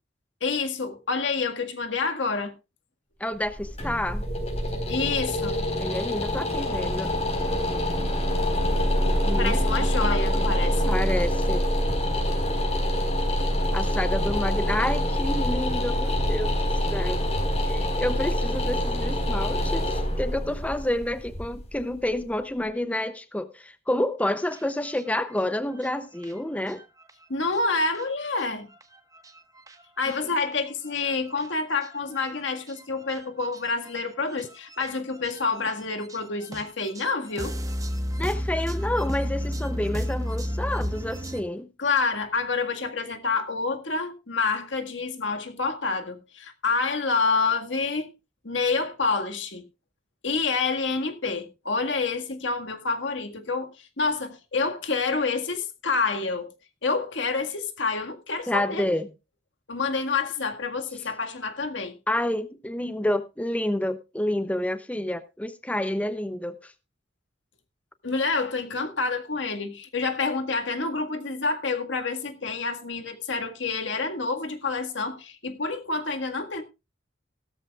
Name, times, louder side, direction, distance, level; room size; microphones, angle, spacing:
voice 1, 0.4-2.5 4.9-5.6 9.4-10.9 27.3-28.7 30.0-37.6 41.8-48.1 48.4-49.6 50.2-56.5 56.8-58.8 59.7-61.9 68.0-76.6, left 4 dB, 70° left, 1.8 m, -28 dB
voice 2, 3.2-4.2 5.8-7.1 9.2-10.1 10.9-11.6 13.7-16.5 16.9-17.2 17.6-26.8 38.2-41.7 58.5-59.1 62.1-66.7, left 1 dB, 10° left, 0.6 m, -29 dB
sound 1, 3.4-22.3, equal, 35° left, 4.3 m, -25 dB
sound 2, 24.2-41.4, equal, 20° right, 1.2 m, -33 dB
16.5 x 13.5 x 2.4 m
head